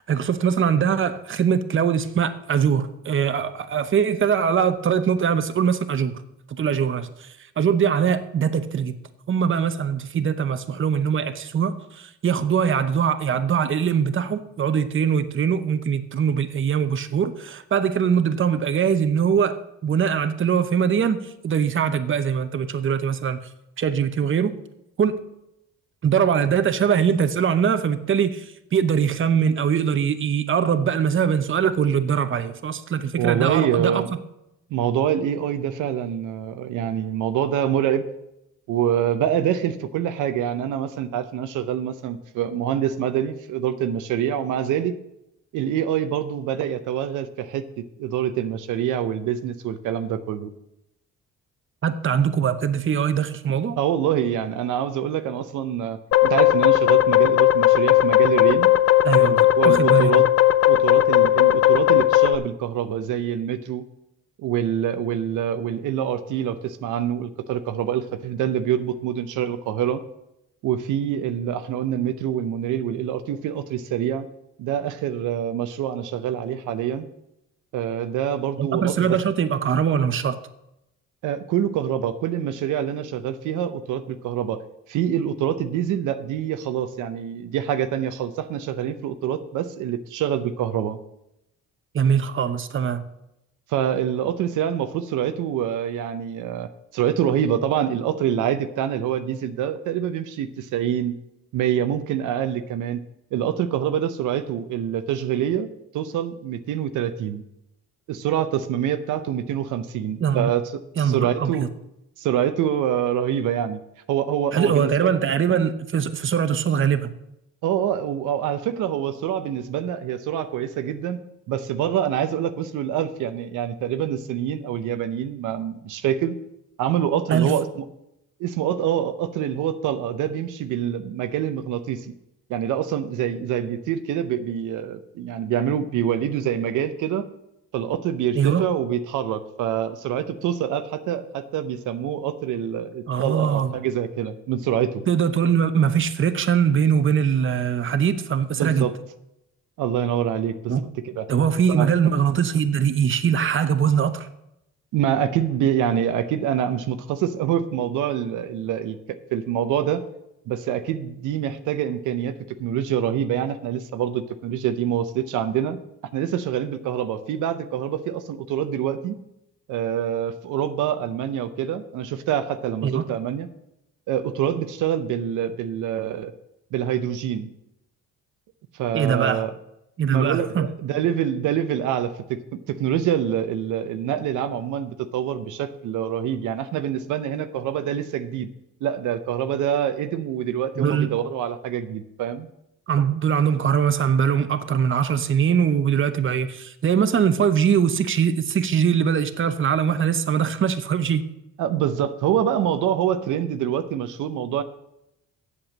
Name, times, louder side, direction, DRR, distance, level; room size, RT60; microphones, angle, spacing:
voice 1, 0.1-6.2 6.5-7.3 7.6-9.0 9.3-23.4 23.8-24.5 25.0-25.2 26.0-34.0 51.8-53.8 59.0-60.2 78.6-80.4 91.9-93.0 110.2-110.5 111.0-111.7 114.5-117.1 127.3-127.5 138.3-138.6 143.1-143.7 145.1-148.9 150.7-150.9 151.3-154.3 172.8-173.0 178.9-179.4 180.0-180.7 190.8-191.1 192.9-201.2, right 7 dB, 40° right, 11 dB, 0.8 m, -22 dB
voice 2, 33.2-34.1 34.7-38.0 38.7-44.9 45.5-50.5 53.8-58.7 59.2-60.3 60.7-63.8 64.4-70.0 70.6-74.3 74.6-77.1 77.7-79.2 81.2-84.6 84.9-91.0 93.7-101.1 101.5-103.0 103.3-105.7 105.9-107.4 108.1-111.7 112.2-113.8 114.1-115.1 117.6-121.2 121.5-126.4 126.8-127.8 128.4-132.1 132.5-137.3 137.7-145.0 148.5-149.0 149.8-150.7 151.0-151.3 151.7-151.9 154.9-160.0 160.5-162.3 162.6-165.8 166.1-169.2 169.7-173.5 174.1-176.3 176.7-177.5 178.7-179.5 180.0-182.4 182.7-188.5 188.8-192.5 201.6-204.6, right 10 dB, 85° right, 10 dB, 0.7 m, -25 dB
sound 1, 56.1-62.4, left 14 dB, 50° left, 0.6 m, -16 dB
8.0 x 7.1 x 7.2 m, 0.84 s
cardioid pair, 90°, 30 cm